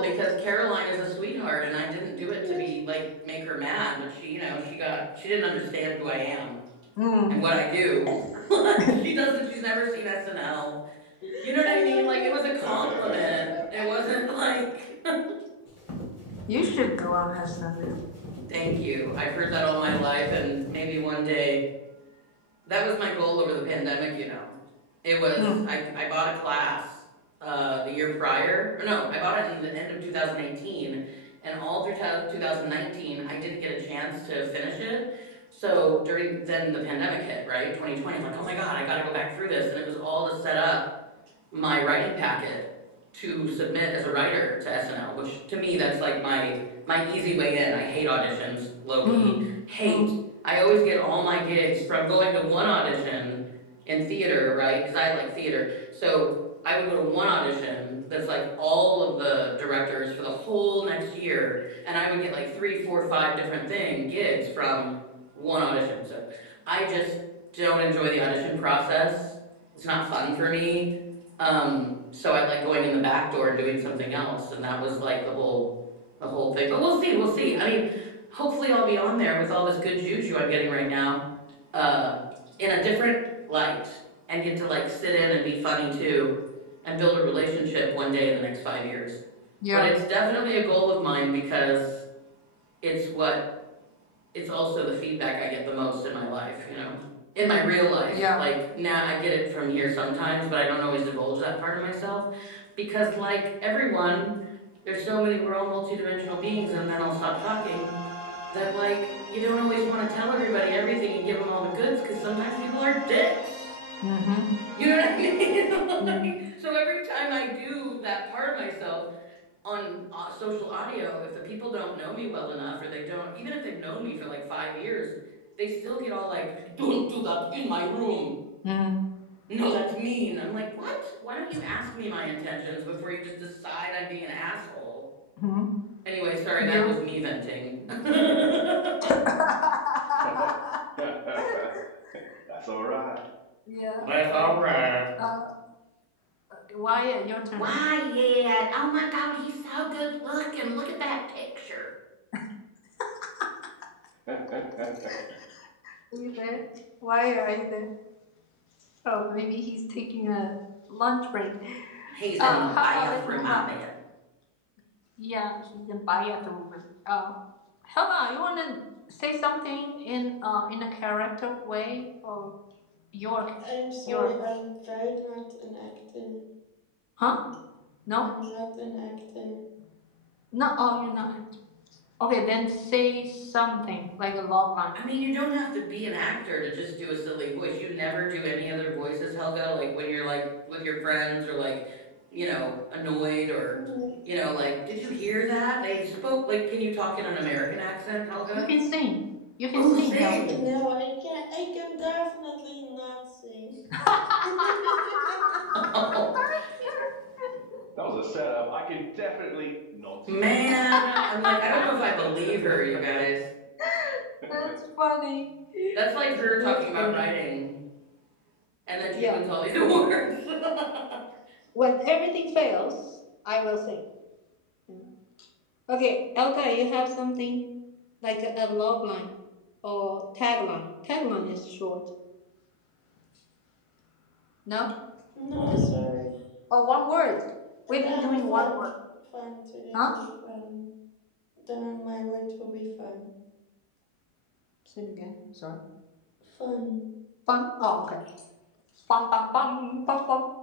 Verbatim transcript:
Because Caroline is a sweetheart, and I didn't do it to be, like, make her mad, but she, you know, she got she didn't understand who I am mm. and what I do. She doesn't, she's never seen S N L. You know what I mean? Like, it was a compliment. It wasn't like... You should go on S N L. Thank you. I've heard that all my life, and maybe one day... That was my goal over the pandemic, you know. It was, mm. I, I bought a class uh, the year prior. Or no, I bought it in the end of two thousand eighteen, and all through two thousand nineteen, I didn't get a chance to finish it. So during, then the pandemic hit, right? twenty twenty, I'm like, oh my God, I gotta go back through this. And it was all to set up my writing packet to submit as a writer to S N L, which to me, that's like my, my easy way in. I hate auditions, low-key, mm. hate. I always get all my gigs from going to one audition in theater, right? Because I like theater. So I would go to one audition that's like all of the directors for the whole next year, and I would get like three, four, five different thing gigs from one audition. So I just don't enjoy the audition process. It's not fun for me. Um, so I like going in the back door and doing something else, and that was like the whole, the whole thing. But we'll see, we'll see. I mean, hopefully I'll be on there with all this good juju I'm getting right now, uh, in a different light, and get to like sit in and be funny too, and build a relationship one day in the next five years. Yeah. But it's definitely a goal of mine because it's what, it's also the feedback I get the most in my life, you know? In my real life. Yeah. Like, now I get it from here sometimes, but I don't always divulge that part of myself. Because like everyone, there's so many, we're all multidimensional beings, and then I'll stop talking, that like, you don't always want to tell everybody everything and give them all the goods, because sometimes people are dicks. Mm-hmm. You know what I mean? Like, so every time I do that part of myself on uh, social audio, if the people don't know me well enough, or they don't, even if they've known me for like five years, they still get all like, don't do that in my room. Mm-hmm. No, that's mean. I'm like, what? Why don't you ask me my intentions before you just decide I'm being an asshole? Mm-hmm. Anyway, sorry, that was me venting. That's all right. Yeah. That's all right. Uh, Wyatt, your turn. Wyatt, oh my God, he's so good looking. Look at that picture. Are you there? Wyatt, are you there? Oh, maybe he's taking a lunch break. He's in um, the bathroom, I bet. Yeah, he's in the bathroom. Uh, Helga, you want to say something in uh, in a character way, or your? I'm sorry, your... I'm very not in acting. Huh? No? I'm not in acting. No, oh, you're not. Okay, then say something, like a log line. I mean, you don't have to be an actor to just do a silly voice. You never do any other voices, Helga, like when you're like with your friends or like, you know, annoyed or, you know, like, did you hear that? They spoke, like, can you talk in an American accent, Helga? You can sing. You can oh, sing. sing. No, I can't. I can definitely not sing. That was a setup. I can definitely not sing. Man, I'm like, I don't know if I believe her, you guys. That's funny. That's like her talking about writing, and then she yeah. can tell me the words. When everything fails, I will sing. Okay, Elka, you have something like a, a log line or tagline. Tagline is short. No? No, sorry. Oh, one word. We've been doing one word. Fun today. Huh? Um, then my words will be fun. Say it again. Sorry. Fun. Fun? Oh, okay. Fun, fun, fun, fun, fun.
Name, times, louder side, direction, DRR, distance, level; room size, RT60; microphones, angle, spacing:
voice 1, 0.0-6.6 7.3-8.1 8.5-8.8 9.0-10.7 11.4-13.5 13.7-15.2 18.5-21.6 22.7-24.5 25.0-26.8 27.4-40.8 41.5-42.6 43.1-46.6 46.9-49.3 49.7-50.0 50.4-53.4 53.9-56.3 56.6-64.9 65.4-67.1 67.5-69.3 69.8-70.9 71.4-75.7 76.2-81.2 81.7-82.2 82.6-83.2 83.5-84.0 84.3-86.3 86.8-89.2 89.7-92.0 92.8-93.4 94.3-97.0 97.4-104.3 104.8-108.0 108.5-109.0 109.3-113.8 114.8-116.3 116.6-119.0 119.6-125.1 125.6-128.4 129.5-135.0 136.1-139.1 144.0-145.1 147.5-151.9 162.1-163.9 185.0-192.0 192.3-193.7 194.3-198.7 199.7-200.6 205.9-206.2 206.8-206.9 210.3-213.4 216.0-217.8 218.9-221.2, right 2 dB, 85° right, -3 dB, 1.8 m, -27 dB
voice 2, 2.4-2.7 8.1-8.5 11.2-12.3 12.8-14.4 173.4-176.4 178.2-179.6 193.7-194.1 195.0-195.1 200.3-203.8 204.6-205.6 235.4-236.3 237.9-238.9 239.3-240.9 241.7-243.2 246.4-247.0, left 2 dB, 65° left, -1 dB, 1.5 m, -33 dB
voice 3, 7.0-7.4 8.8-9.0 16.5-18.0 25.4-25.6 49.0-49.4 49.8-50.1 50.7-50.8 89.6-89.9 97.4-97.7 98.1-98.4 114.0-114.5 116.0-116.3 128.6-129.0 135.4-135.7 136.6-136.9 139.0-140.8 141.4-141.8 142.1-142.3 143.7-144.6 145.2-145.5 146.5-147.7 152.3-152.5 153.0-153.5 155.1-155.2 155.6-156.6 157.0-157.9 159.0-160.6 160.9-163.6 165.2-167.3 167.8-168.8 169.2-172.5 173.1-173.5 174.1-174.3 177.2-177.4 178.1-178.3 180.5-181.4 182.2-185.0 198.5-199.2 199.6-200.3 203.9-207.1 207.4-207.8 210.7-211.9 213.8-214.2 214.5-214.7 215.0-215.5 215.7-216.0 216.6-217.2 219.0-219.4 221.7-223.2 223.4-224.0 224.9-225.1 225.9-227.6 228.2-229.3 229.8-232.0 234.7-234.9 235.6-235.9 236.7-237.4 237.9-238.9 239.9-240.2 245.0-245.3 245.6-245.8 247.5-248.2 249.1-250.4, left 5 dB, 80° left, 3 dB, 1.3 m, -27 dB
voice 4, 12.6-13.5 140.2-140.5 141.0-141.7 142.5-143.2 154.3-155.1 208.0-210.4 211.6-213.0 214.4-214.7, right 2 dB, 60° right, 0 dB, 0.9 m, -32 dB
sound 1, 15.7-21.1, equal, 25° left, 0.9 m, -36 dB
sound 2, 106.2-115.8, left 1 dB, 5° right, 1.1 m, -39 dB
4.7 x 2.5 x 4.1 m, 0.97 s
omnidirectional pair, 1.7 m